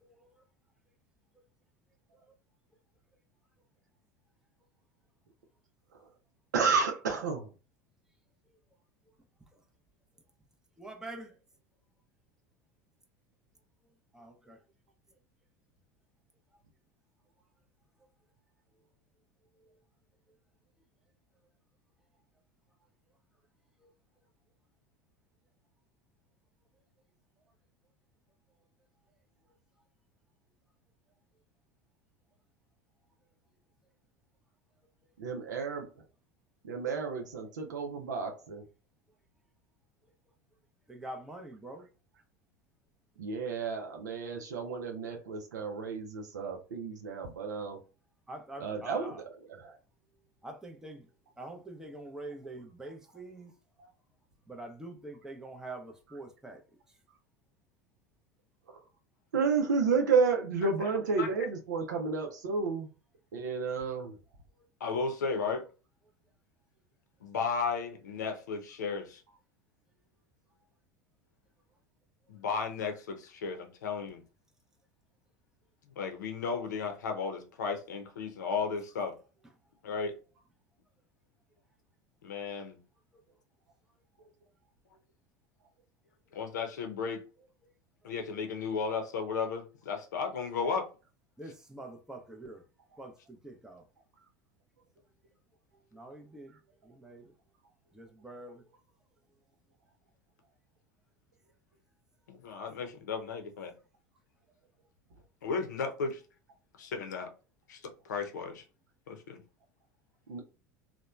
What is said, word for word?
What, baby? Oh, okay. Them Arab, them Arabs done took over boxing. They got money, bro. Yeah, man. So I wonder if Netflix gonna raise this uh, fees now, but um, I I, uh, I, would, I, I think they. I don't think they're gonna raise their base fees, but I do think they're gonna have a sports package. They got Gervonta Davis one coming up soon, and um, I will say, right, buy Netflix shares. Buy Netflix shares. I'm telling you. Like, we know they're gonna have all this price increase and all this stuff, right? Man, once that shit break, we have to make a new all that stuff, whatever. That stock gonna go up. This motherfucker here punched the kick out. No, he did. He made it. Just barely. No, I mentioned double negative, man. Where's Netflix sitting at price wise? Let's see.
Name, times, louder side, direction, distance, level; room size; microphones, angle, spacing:
voice 1, 0.0-0.4 2.1-2.3 8.5-8.6 9.4-9.6 10.8-11.4 14.1-14.6 19.6-19.7 23.8-23.9 29.4-29.6 40.9-41.9 48.3-49.2 50.4-51.1 51.4-53.5 54.5-56.6 56.9-57.0 64.6-64.7 83.1-83.2 84.2-84.3 87.6-87.7 91.4-92.6 93.0-93.8 95.9-97.3 97.9-98.8, right 2 dB, 5° right, 0.6 m, -46 dB
voice 2, 6.5-7.5 35.2-35.9 36.6-38.6 43.2-47.8 48.6-49.1 49.6-49.8 53.8-53.9 58.7-58.8 59.3-62.9 63.3-64.2 110.3-110.4, right 5 dB, 80° right, 0.5 m, -31 dB
voice 3, 64.8-65.6 67.2-69.2 72.3-74.2 76.0-79.1 79.8-80.1 82.2-82.8 86.3-87.2 88.0-90.9 102.3-103.7 105.4-106.2 106.8-107.3 107.7-108.6 109.1-109.4, left 5 dB, 80° left, 0.6 m, -34 dB
2.9 x 2.1 x 2.3 m
hypercardioid pair, 80°, 9 cm